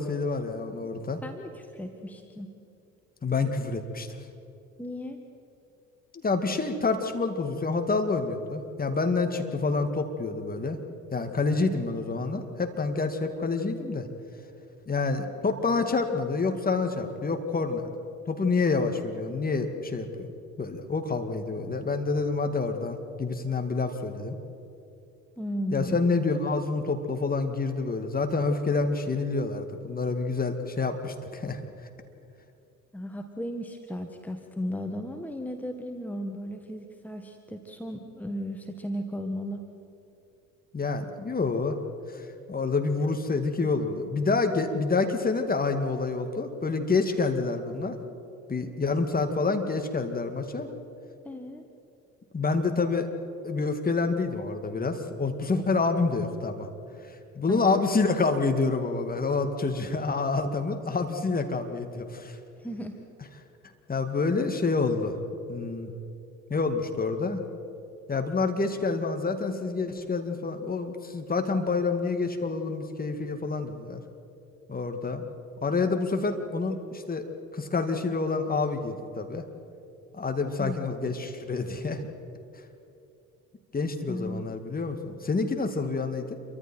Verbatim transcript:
Şeyde var ya orada. Ben mi küfür etmiştim? Ben küfür etmiştim. Niye? Ya bir şey tartışmalı pozisyon. Hatalı oynuyordu. Ya benden çıktı falan topluyordu böyle. Yani kaleciydim ben o zamanlar. Hep ben gerçi hep kaleciydim de. Yani top bana çarpmadı. Yok sana çarptı. Yok korner. Topu niye yavaş veriyorsun? Niye şey yapıyorsun? Böyle. O kavgaydı böyle. Ben de dedim hadi oradan gibisinden bir laf söyledim. Hmm. Ya sen ne diyorsun? Ağzını topla falan girdi böyle. Zaten öfkelenmiş yeniliyorlardı. Bunlara bir güzel şey yapmıştık. Ya, haklıymış birazcık aslında adam ama yine de bilmiyorum böyle fiziksel şiddet son e, seçenek olmalı. Yani yok. Orada bir vuruşsaydık iyi olurdu. Bir daha ge- bir dahaki sene de aynı olay oldu. Böyle geç geldiler bunlar. Bir yarım saat falan geç geldiler maça. Evet. Ben de tabii bir öfkelendiydim orada biraz. O, bu sefer abim de yoktu ama. Bunun abisiyle kavga ediyorum ama ben. O çocuğu adamın abisiyle kavga ediyorum. Ya böyle şey oldu. Hmm, Ne olmuştu orada? Ya bunlar geç geldi falan. Zaten siz geç geldiniz falan. O, siz zaten bayram niye geç kalalım biz keyfiyle falan dediler. Orada. Araya da bu sefer onun işte kız kardeşiyle olan abi girdi tabii. Adem sakin ol geç şuraya diye. Gençtik o zamanlar biliyor musun? Seninki nasıl bir anıydı?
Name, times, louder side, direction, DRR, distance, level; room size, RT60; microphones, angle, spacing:
voice 1, 0.0-1.2 3.2-4.1 6.1-10.8 11.1-14.1 14.9-17.9 18.3-20.3 20.6-24.4 25.7-31.6 40.7-41.8 42.1-48.0 48.5-50.7 52.3-53.1 53.4-56.7 57.0-62.4 63.9-65.2 65.5-65.9 66.5-67.4 68.1-74.0 74.7-75.3 75.6-77.3 77.5-79.4 80.1-82.1 83.7-86.3, left 4 dB, 20° left, 5 dB, 2.1 m, -28 dB
voice 2, 1.2-2.5 4.8-5.2 25.4-26.2 32.9-39.6 51.2-51.6 57.5-57.9 62.6-62.9 80.6-80.9 84.1-84.4, equal, 5° left, 5 dB, 1.7 m, -35 dB
28.0 x 24.0 x 4.6 m, 2.7 s
figure-of-eight pair, 55°, 40 cm